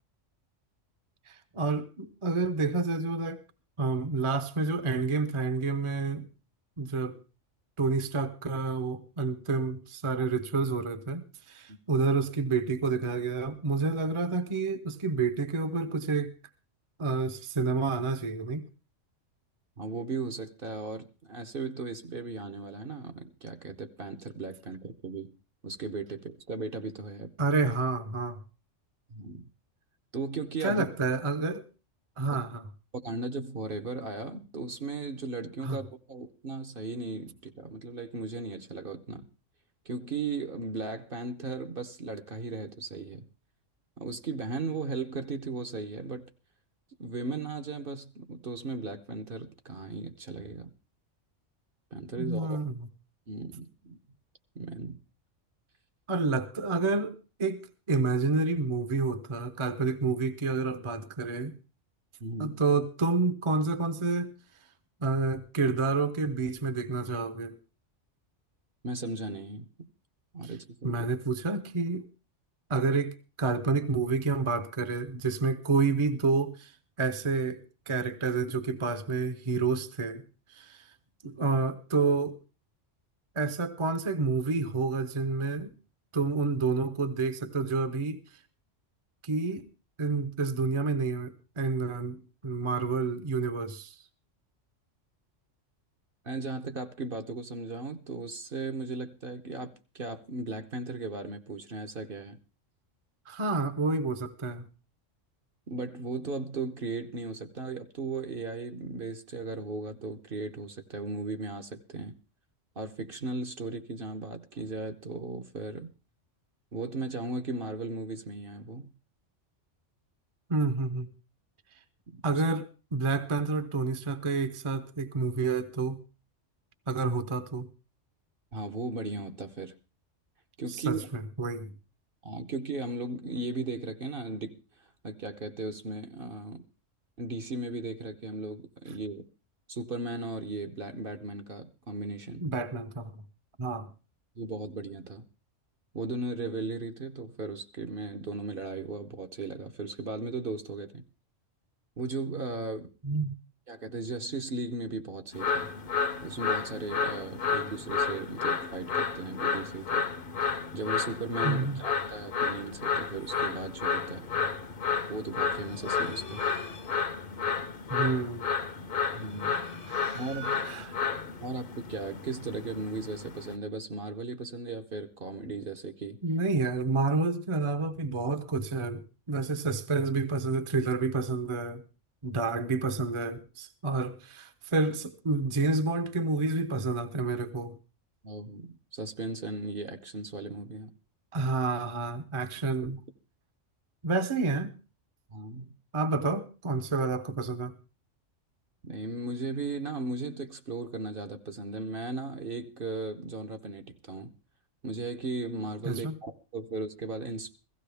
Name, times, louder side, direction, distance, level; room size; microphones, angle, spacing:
voice 1, 1.3-3.4 3.8-6.3 6.8-7.2 7.8-16.3 17.0-18.7 27.4-28.4 30.6-31.6 32.2-32.6 35.6-35.8 52.2-52.9 56.1-61.5 62.4-64.3 65.0-67.6 70.8-72.0 72.7-76.7 77.0-80.2 80.5-80.9 81.2-82.4 83.4-85.7 86.1-88.2 89.2-89.7 90.0-94.0 103.3-104.7 120.5-121.1 122.2-126.0 126.9-127.7 130.7-131.7 142.4-143.1 143.6-143.9 153.0-153.3 161.4-161.8 167.9-168.5 169.9-170.2 170.6-171.0 176.2-181.8 182.2-187.8 191.3-193.0 194.0-194.7 195.9-197.7 205.8-206.2, right 3 dB, 30° right, 0.8 m, -29 dB
voice 2, 19.8-25.3 25.6-27.3 29.1-29.5 30.1-30.9 32.3-32.4 33.0-39.3 39.8-43.2 44.0-46.2 47.0-50.7 51.9-52.6 53.3-54.0 54.5-55.0 62.2-62.6 68.8-69.9 70.3-71.1 96.2-102.4 105.7-112.1 112.8-115.9 116.7-118.9 122.1-122.2 128.5-129.7 130.6-131.1 132.2-134.6 135.0-136.6 137.2-139.3 139.7-142.4 144.4-145.3 145.9-151.0 152.0-152.9 153.7-155.7 156.2-160.1 160.7-164.3 165.1-166.4 169.1-169.6 170.1-170.6 171.4-176.2 188.2-190.9 192.8-192.9 195.3-195.7 198.8-204.3 204.8-207.5, right 3 dB, 50° right, 1.1 m, -36 dB
sound 1, 155.3-173.6, left 6 dB, 50° left, 1.0 m, -32 dB
sound 2, 165.6-167.1 169.0-171.0, equal, 70° left, 1.6 m, -45 dB
16.0 x 15.5 x 3.4 m
omnidirectional pair, 1.3 m